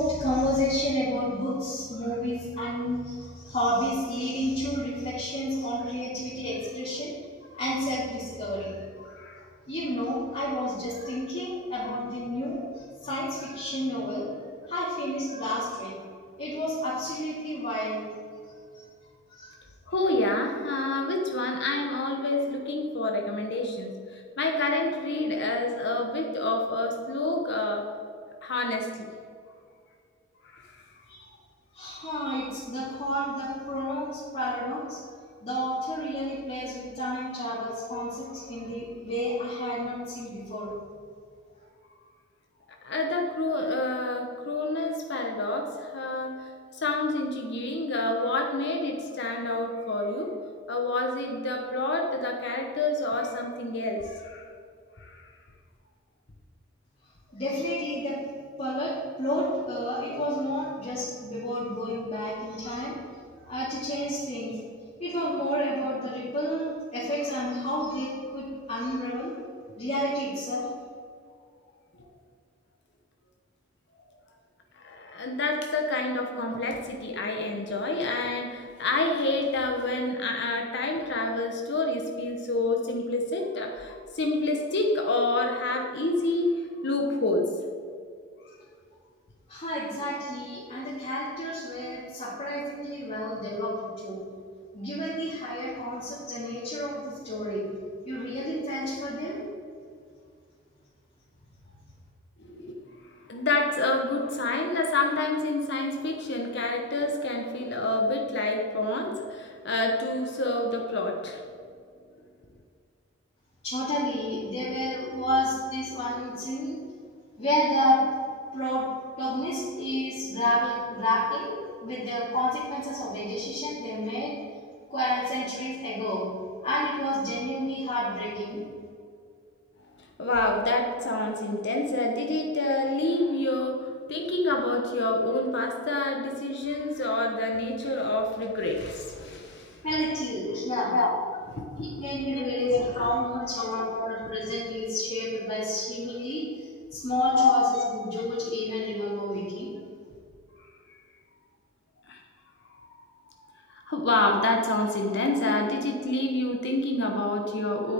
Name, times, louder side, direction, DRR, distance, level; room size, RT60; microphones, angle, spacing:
voice 1, 0.0-7.1 7.5-8.9 9.7-14.2 14.7-15.9 16.4-18.1 19.3-19.5 31.1-31.2 31.7-35.0 35.4-40.7 57.3-58.2 58.6-63.0 63.4-64.5 65.0-69.3 69.8-70.6 89.5-94.2 94.7-97.6 98.0-99.4 113.6-116.8 117.4-118.0 118.5-118.9 119.2-124.3 124.9-126.3 126.6-128.6 139.8-140.9 141.8-147.6 147.9-149.7, left 1 dB, 35° left, -8 dB, 2.4 m, -30 dB
voice 2, 9.0-9.5 11.8-11.9 19.9-27.8 28.4-29.1 30.5-30.7 42.8-46.3 46.7-50.3 50.7-54.4 55.0-55.2 70.5-70.8 74.8-86.5 86.8-87.5 102.4-102.8 103.3-111.4 130.2-139.8 140.2-141.2 141.5-142.0 142.3-143.1 143.6-144.4 147.3-147.9 152.1-152.2 152.7-152.9 153.9-157.9, left 2 dB, 65° left, 2 dB, 1.0 m, -28 dB
10.0 x 8.3 x 3.6 m, 2.2 s
head